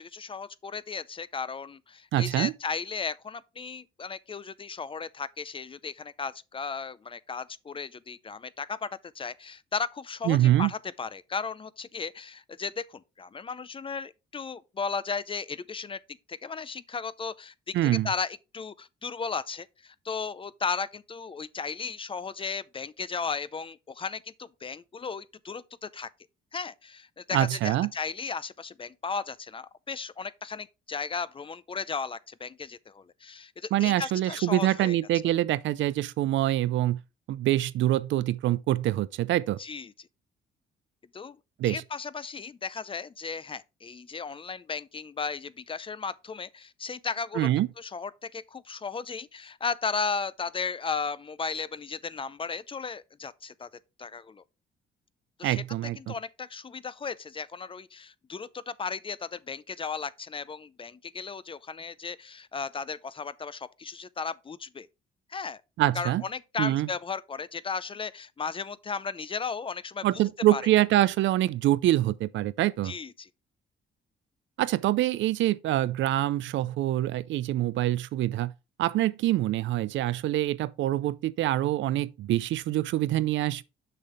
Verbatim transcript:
কিছু সহজ করে দিয়েছে। কারণ এই আচ্ছা। যে চাইলে এখন আপনি মানে কেউ যদি শহরে থাকে, সে যদি এখানে কাজ কা মানে কাজ করে যদি গ্রামে টাকা পাঠাতে চায়, তারা খুব হু, হু। সহজেই পাঠাতে পারে। কারণ হচ্ছে গিয়ে যে দেখুন, গ্রামের মানুষজনের একটু বলা যায় যে এডুকেশন এর দিক থেকে মানে শিক্ষাগত দিক হুম। থেকে তারা একটু দুর্বল আছে। তো ও তারা কিন্তু ওই চাইলেই সহজে ব্যাংকে যাওয়া এবং ওখানে কিন্তু ব্যাংকগুলো একটু দূরত্বতে থাকে। হ্যাঁ? দেখা যায় আচ্ছা। যে হা চাইলেই আশেপাশে ব্যাংক পাওয়া যাচ্ছে না। বেশ অনেকটা খানিক জায়গা ভ্রমণ করে যাওয়া লাগছে ব্যাংকে যেতে হলে। কিন্তু মানে এই আসলে কাজটা সহজ সুবিধাটা হয়ে নিতে গেছে। গেলে দেখা যায় যে সময় এবং বেশ দূরত্ব অতিক্রম করতে হচ্ছে, তাই তো? জি, জি। কিন্তু বেশ। এর পাশাপাশি দেখা যায় যে হ্যাঁ, এই যে অনলাইন ব্যাংকিং বা এই যে বিকাশের মাধ্যমে সেই টাকাগুলো হুম। কিন্তু শহর থেকে খুব সহজেই আ তারা তাদের আ মোবাইলে বা নিজেদের নাম্বারে চলে যাচ্ছে তাদের টাকাগুলো। তো একদম, সেটাতে কিন্তু একদম। অনেকটা সুবিধা হয়েছে যে এখন আর ওই দূরত্বটা পাড়ি দিয়ে তাদের ব্যাংকে যাওয়া লাগছে না এবং ব্যাংকে গেলেও যে ওখানে যে আ তাদের কথাবার্তা বা সবকিছু যে তারা বুঝবে, হ্যাঁ? আচ্ছা। কারণ অনেক হুম। টার্মস ব্যবহার করে যেটা আসলে মাঝে মধ্যে আমরা নিজেরাও অনেক সময় অর্থাৎ বুঝতে পারি না। প্রক্রিয়াটা আসলে অনেক জটিল হতে পারে, তাই তো? জি, জি। আচ্ছা, তবে এই যে আ গ্রাম, শহর আ এই যে মোবাইল সুবিধা, আপনার কি মনে হয় যে আসলে এটা পরবর্তীতে আরো অনেক বেশি সুযোগ সুবিধা নিয়ে আসবে?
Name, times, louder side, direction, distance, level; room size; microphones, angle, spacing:
voice 1, 0.0-8.9 9.1-16.0 16.3-26.1 26.5-35.0 39.6-40.1 41.1-41.4 41.6-47.5 47.8-53.7 54.0-54.4 55.4-55.6 56.0-64.9 65.3-65.6 65.9-70.2 70.5-70.6 72.8-73.3, left 5 dB, 25° left, 0.4 m, -35 dB
voice 2, 2.1-2.5 10.3-10.7 17.7-18.1 27.3-27.9 33.7-37.0 37.3-39.6 41.6-41.8 47.4-47.7 55.4-56.1 65.8-66.2 66.6-66.9 70.0-72.9 74.6-78.5 78.8-83.6, right 14 dB, 75° right, 0.5 m, -25 dB
6.7 x 5.7 x 3.2 m
cardioid pair, 90°, 20 cm